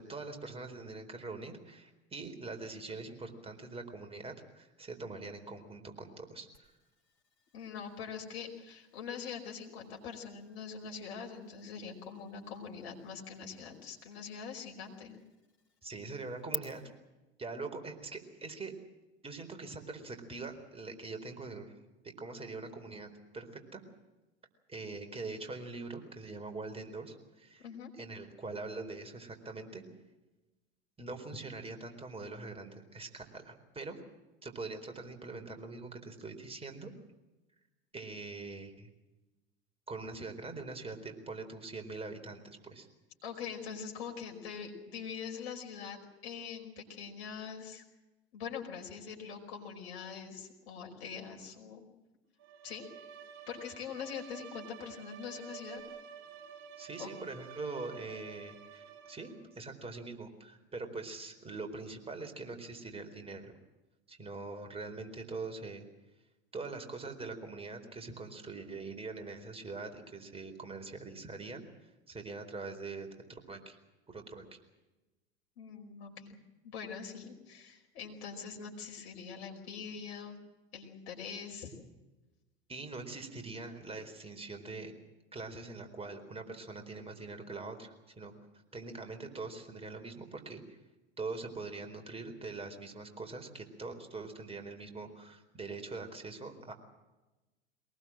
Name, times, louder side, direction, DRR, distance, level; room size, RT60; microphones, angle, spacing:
voice 1, 0.0-6.7 15.8-16.8 17.4-18.7 19.2-21.7 22.0-23.5 23.7-23.8 24.7-27.7 27.9-29.8 31.0-34.0 34.4-36.9 37.9-38.9 39.9-42.9 56.8-63.5 64.1-65.8 66.5-71.6 72.1-73.8 74.1-74.4 82.7-84.9 85.3-88.3 88.7-90.8 91.2-96.7, right 3 dB, 15° right, 6 dB, 4.3 m, -43 dB
sound 1, 6.5-16.6, left 2 dB, 85° left, 4.5 m, -51 dB
voice 2, 7.5-15.2 27.6-27.9 43.2-47.8 48.3-51.8 52.6-52.9 53.5-55.8 57.0-57.1 75.6-76.4 76.6-80.4 80.7-81.8, left 6 dB, 70° left, 1 dB, 5.1 m, -43 dB
Bowed string instrument, 52.4-59.5, right 7 dB, 55° right, 6.4 m, -50 dB
22.5 x 20.0 x 7.7 m, 1.1 s
hypercardioid pair, 80°, 33 cm